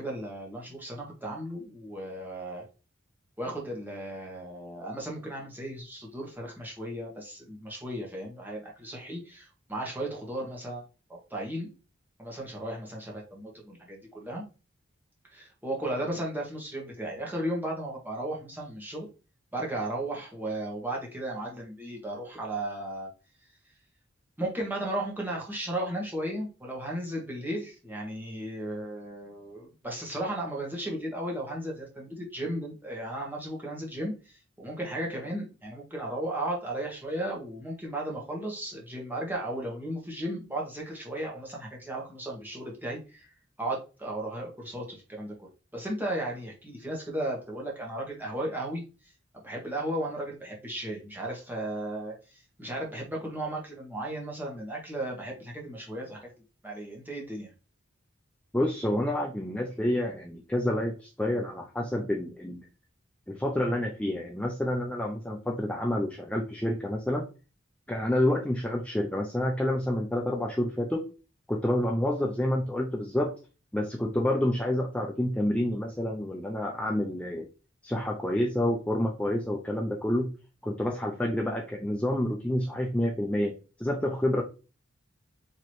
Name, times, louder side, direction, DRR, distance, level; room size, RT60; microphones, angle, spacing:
voice 1, 0.0-2.6 3.4-10.8 11.1-11.7 12.2-14.4 15.3-19.1 19.5-23.1 24.4-43.3 43.6-48.8 49.3-56.3 56.6-57.5, right 1 dB, 10° right, -2 dB, 1.2 m, -35 dB
voice 2, 58.5-62.7 63.3-67.2 67.9-71.0 71.5-73.3 73.7-77.5 77.8-80.3 80.6-84.4, left 1 dB, 5° left, 1 dB, 0.4 m, -28 dB
4.3 x 2.9 x 3.1 m, 0.33 s
head